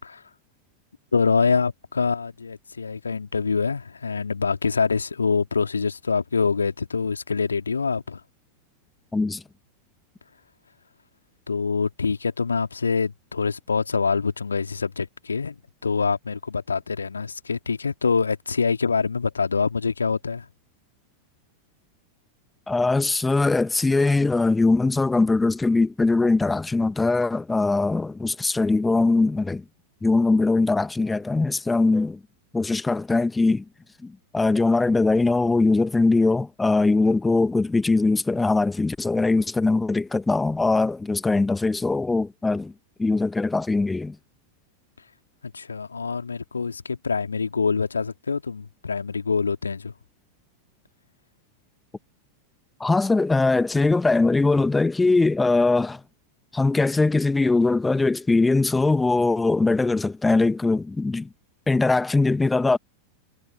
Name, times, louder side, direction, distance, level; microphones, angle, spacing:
voice 1, 1.1-8.2 11.5-15.6 15.8-20.5 45.4-49.9, left 5 dB, 75° left, 2.3 m, -25 dB
voice 2, 9.1-9.4 22.7-29.6 30.0-32.2 32.5-33.6 34.0-42.7 43.0-44.2 52.8-56.0 56.5-61.3 61.7-62.8, left 3 dB, 10° left, 1.4 m, -21 dB
figure-of-eight pair, 90°, 0 cm